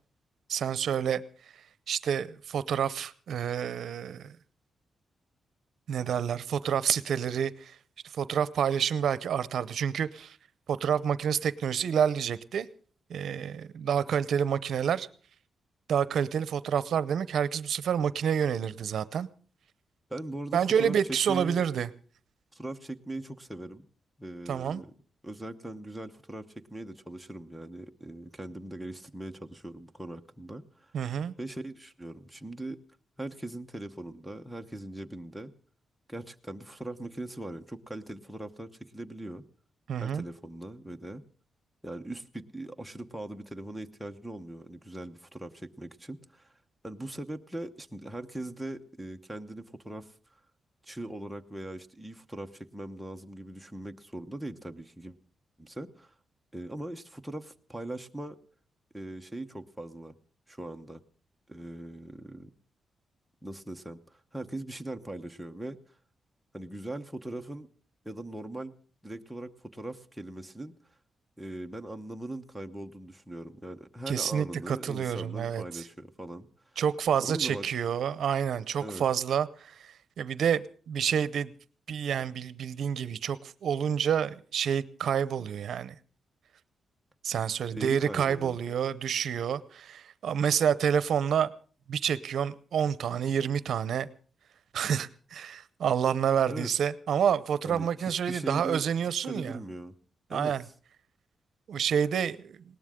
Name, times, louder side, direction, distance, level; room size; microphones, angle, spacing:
voice 1, 0.5-1.2 1.9-4.3 5.9-7.7 8.2-10.4 10.7-12.7 13.1-15.1 15.9-19.3 20.5-21.9 24.5-24.8 30.9-31.3 39.9-40.2 74.1-75.8 76.8-81.5 81.9-85.9 87.2-91.5 91.9-94.1 94.7-99.6 100.3-100.6 101.7-102.6, right 8 dB, 65° right, 0.7 m, -28 dB
voice 2, 20.1-21.0 21.3-21.6 22.5-23.9 24.2-24.9 25.2-30.9 31.4-32.8 33.2-35.5 36.1-39.4 39.9-41.2 41.8-46.5 46.8-50.1 50.8-55.1 55.6-56.1 56.5-58.4 58.9-60.1 60.5-61.0 61.5-62.5 63.4-65.8 66.5-67.7 68.0-68.7 69.0-70.7 71.4-76.5 77.2-77.7 78.8-79.0 87.7-88.6 96.5-96.7 97.6-98.8 99.2-100.0 100.3-100.7, right 1 dB, ahead, 0.9 m, -40 dB
20.0 x 18.0 x 3.7 m
wide cardioid pair, 155°, 0 cm